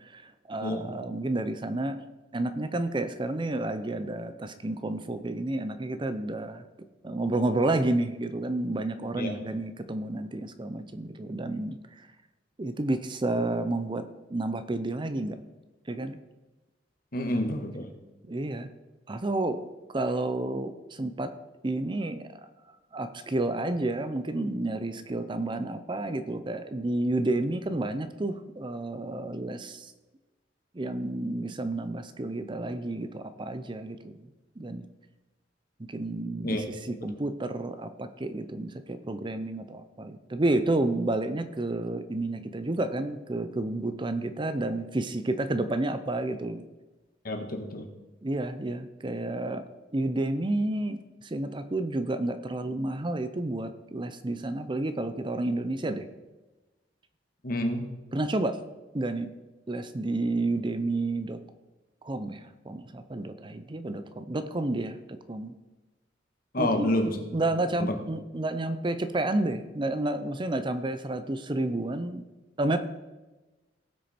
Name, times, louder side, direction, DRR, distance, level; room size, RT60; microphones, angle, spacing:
voice 1, 0.0-2.0 2.3-6.6 7.0-11.8 12.6-14.0 14.3-15.4 15.9-16.2 18.2-18.7 19.1-21.3 21.6-22.3 22.9-29.9 30.7-34.2 34.6-34.9 35.8-46.6 48.2-56.1 58.1-58.6 58.9-59.3 59.7-61.4 62.0-65.6 66.6-72.2 72.6-72.8, right 2 dB, 25° right, 10 dB, 0.6 m, -30 dB
voice 2, 17.1-17.9 36.4-36.7 47.2-47.9 57.4-57.9 66.5-67.2 67.8-67.9, left 1 dB, 55° left, 5 dB, 1.6 m, -28 dB
18.0 x 6.3 x 4.3 m, 1.1 s
head